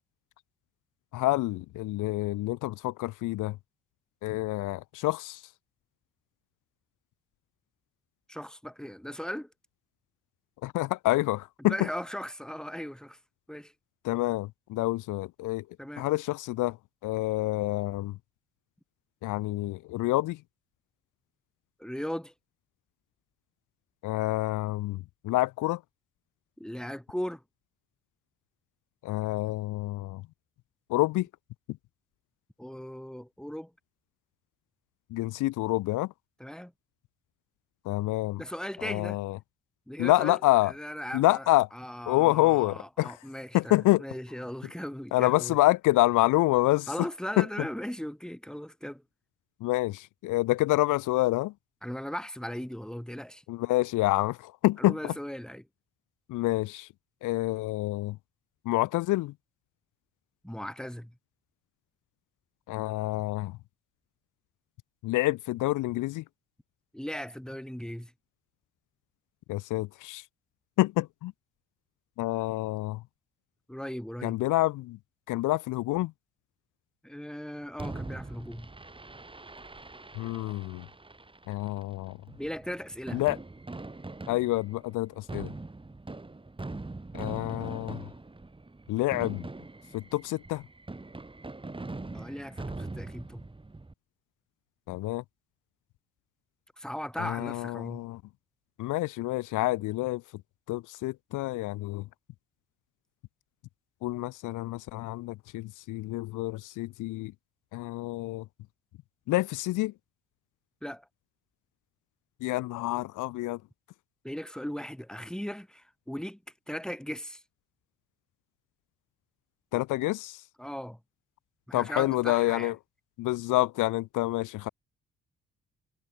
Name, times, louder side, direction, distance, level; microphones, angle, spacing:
voice 1, 1.1-3.6 4.2-5.4 10.6-11.7 14.0-15.6 16.0-16.8 17.0-18.1 19.2-20.4 24.0-25.8 29.0-30.2 30.9-31.3 35.1-36.1 37.9-38.4 38.8-39.4 40.0-40.7 41.1-41.7 42.1-43.2 43.5-44.0 45.1-46.9 47.4-47.5 49.6-51.5 53.5-55.1 56.3-56.9 57.2-58.2 58.7-59.3 62.7-63.6 65.0-66.2 69.5-70.2 70.8-71.3 72.2-73.0 74.2-75.0 75.3-76.1 80.2-80.8 81.5-82.2 83.1-83.4 84.3-85.5 87.1-88.0 88.9-89.4 89.9-90.6 94.9-95.2 97.2-98.2 98.8-100.2 100.7-102.0 104.0-107.3 107.7-108.4 109.3-109.9 112.4-113.6 119.7-120.4 121.7-122.7 123.2-124.7, left 18 dB, 85° left, 0.7 m, -27 dB
voice 2, 8.3-9.5 11.6-13.2 13.5-13.7 15.8-16.1 21.8-22.3 26.6-27.4 32.6-33.7 36.4-36.7 38.4-39.2 39.9-40.4 40.7-45.6 46.9-49.0 51.8-53.4 54.8-55.7 60.4-61.1 66.9-68.1 73.7-74.4 77.0-78.7 82.4-83.2 92.1-93.4 96.8-98.0 110.8-111.0 114.2-116.4 116.7-117.4 120.6-121.0 121.7-122.7, equal, ahead, 4.9 m, -38 dB
Fireworks, 77.8-93.9, right 2 dB, 15° right, 5.7 m, -42 dB
cardioid pair, 90°, 30 cm